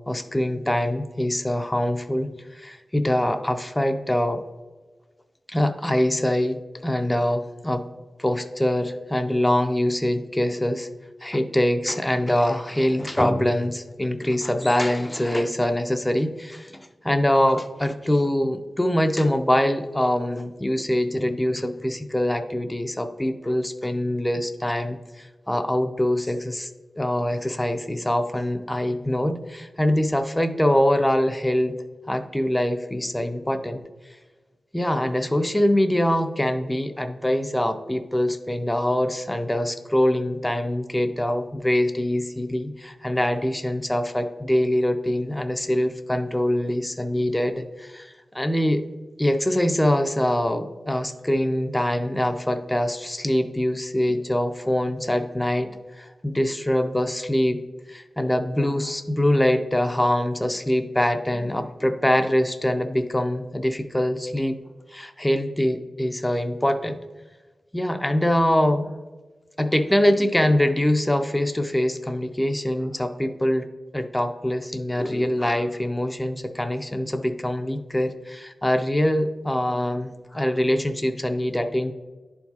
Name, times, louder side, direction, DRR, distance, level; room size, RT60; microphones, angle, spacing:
voice 1, 0.1-4.4 5.5-7.9 8.2-10.9 11.2-26.7 27.0-31.8 32.1-33.8 34.7-48.8 49.2-57.6 57.9-64.6 64.9-67.1 67.7-68.9 69.6-73.7 73.9-81.9, left 1 dB, 10° left, 7 dB, 0.4 m, -24 dB
11.0 x 4.5 x 2.8 m, 1.3 s
wide cardioid pair, 80°, 0 cm